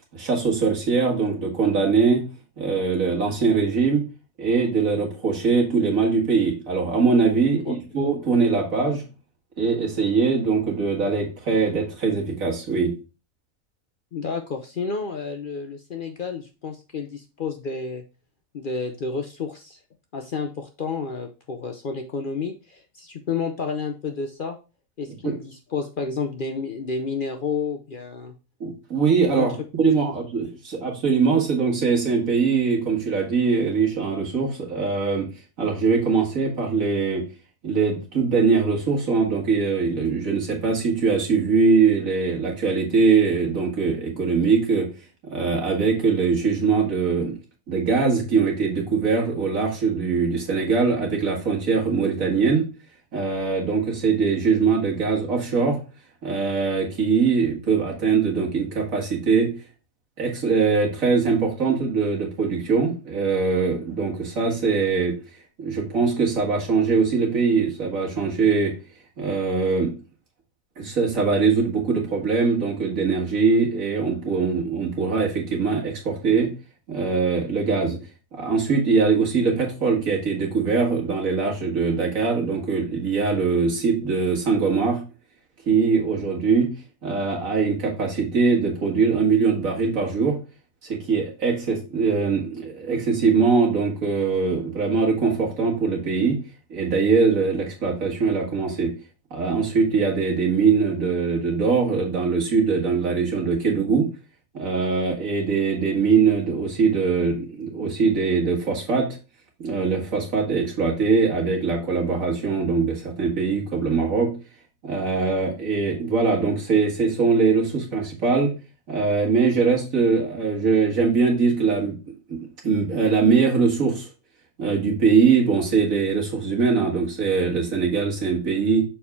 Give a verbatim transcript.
chasse aux sorcières, donc de condamner euh, l'ancien régime et de leur reprocher tous les mal du pays. Alors, à mon avis, il faut tourner la page et essayer donc d'aller très, d'être très efficace, oui. D'accord. Sinon, euh, le, le Sénégal, je pense qu'il dispose des, des- de ressources assez importantes euh, pour euh, son économie. Si tu peux m'en parler un peu de ça, est-ce qu'il Oui, dispose par exemple des, mi- des minéraux ou bien Oui, des alors trucs comme absolument, ça? abso- absolument. C'est donc c'est c'est un pays, comme tu l'as dit, riche en ressources. Euh, alors je vais commencer par les les toutes dernières ressources, hein. Donc euh, il- je ne sais pas si tu as suivi les- l'actualité donc euh, économique euh, avec les jugements de de gaz qui ont été découverts au large du, du Sénégal avec la frontière mauritanienne. Euh, donc c'est des jugements de gaz offshore euh, qui peuvent atteindre donc une capacité ex- euh, très importante de, de production. Euh, donc ça, c'est, je pense que ça va changer aussi le pays. Ça va changer, euh, ça, ça va résoudre beaucoup de problèmes donc d'énergie et on, pour- on, on pourra effectivement exporter euh, le gaz. Ensuite, il y a aussi le pétrole qui a été découvert dans les larges de Dakar. Donc, euh, il y a le site de Sangomar qui aujourd'hui euh, a une capacité de produire un million de barils par jour, ce qui est excess- euh, excessivement donc euh, vraiment réconfortant pour le pays. Et d'ailleurs, l'exploitation elle a commencé. Euh, ensuite, il y a des, des mines de, de- d'or dans le sud, dans la région de Kédougou, euh, et des, des mines de- aussi de, aussi des, de phosphate. Euh, le phosphate est exploité avec la collaboration donc, de certains pays comme le Maroc. Euh, et voilà, donc c'est- ce sont les ressources principales. Euh, mais je reste, euh, je- j'aime bien dire que la, euh, la meilleure ressource euh, du pays, bon, c'est les ressources humaines, hein. Donc c'est le Sénégal, c'est un pays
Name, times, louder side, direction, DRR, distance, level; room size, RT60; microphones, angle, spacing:
voice 1, 0.1-2.2 2.6-4.0 4.4-9.0 9.6-12.9 25.2-25.3 28.6-29.5 29.8-35.3 35.6-37.2 37.6-44.9 45.2-47.4 47.7-52.7 53.1-55.8 56.2-59.5 60.2-65.2 65.6-68.7 69.2-69.9 70.8-76.5 76.9-78.0 78.3-85.0 85.7-86.7 87.0-90.4 90.8-96.4 96.7-98.9 99.3-104.1 104.5-109.1 109.6-114.3 114.8-118.5 118.9-122.0 122.3-124.1 124.6-128.8, right 5 dB, 75° right, -1 dB, 2.2 m, -22 dB
voice 2, 14.1-18.0 18.5-19.8 20.1-24.6 25.0-28.4 29.4-29.5, left 5 dB, 50° left, 5 dB, 0.7 m, -30 dB
6.5 x 4.4 x 3.5 m, 0.31 s
omnidirectional pair, 1.4 m